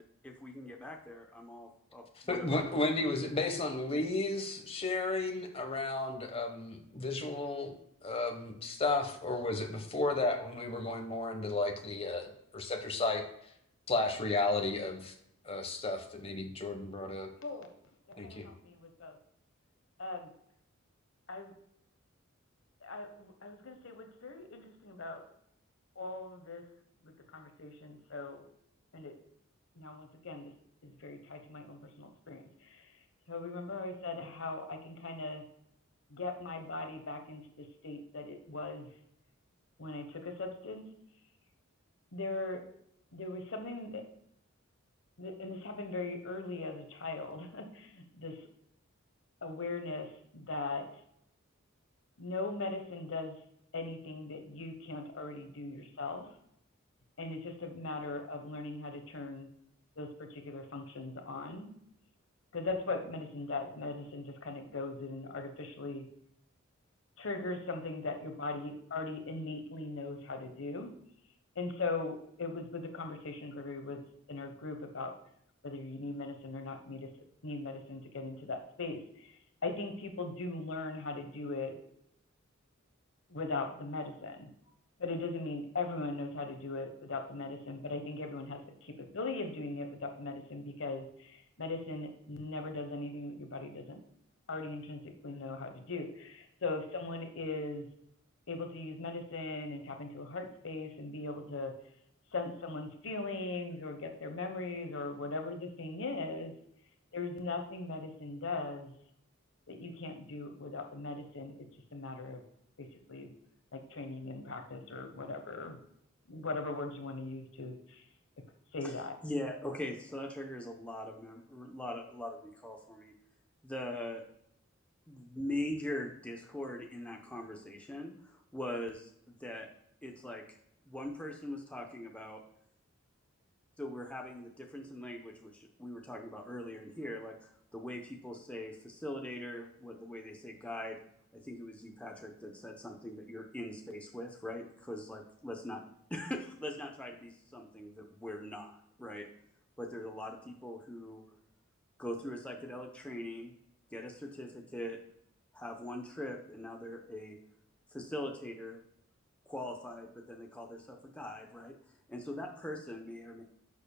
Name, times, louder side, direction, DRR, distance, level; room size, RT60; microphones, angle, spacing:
voice 1, 0.0-2.9 118.8-119.0 119.2-123.1 123.6-124.2 125.1-129.7 130.0-130.6 130.9-132.4 133.8-141.0 141.3-145.9 146.1-149.2 149.8-151.2 152.0-153.5 153.9-155.0 155.5-157.4 157.9-158.8 159.5-161.8 162.1-163.4, left 1 dB, 5° left, 1 dB, 0.8 m, -42 dB
voice 2, 2.2-7.7 8.0-13.2 13.9-15.1 15.4-17.3 18.2-18.5, left 2 dB, 30° left, 4 dB, 1.2 m, -33 dB
voice 3, 18.2-19.2 20.0-20.3 21.3-21.5 22.8-25.2 25.9-26.6 27.0-28.4 28.9-29.1 29.7-30.5 30.8-33.0 33.3-35.4 36.1-38.9 39.8-40.9 42.1-42.6 43.1-44.0 45.2-48.5 49.4-50.1 50.3-51.0 52.2-53.4 53.7-56.3 57.2-59.5 60.0-61.7 62.5-66.0 67.2-70.9 71.5-74.0 74.3-75.1 75.6-77.1 77.4-81.7 83.3-84.5 85.0-94.0 94.5-97.9 98.5-101.7 102.3-106.5 107.1-108.9 109.7-111.5 111.9-112.4 112.8-113.3 113.7-115.8 116.3-118.0 118.7-119.1, left 3 dB, 70° left, 5 dB, 1.2 m, -39 dB
10.5 x 6.7 x 2.3 m, 0.72 s
head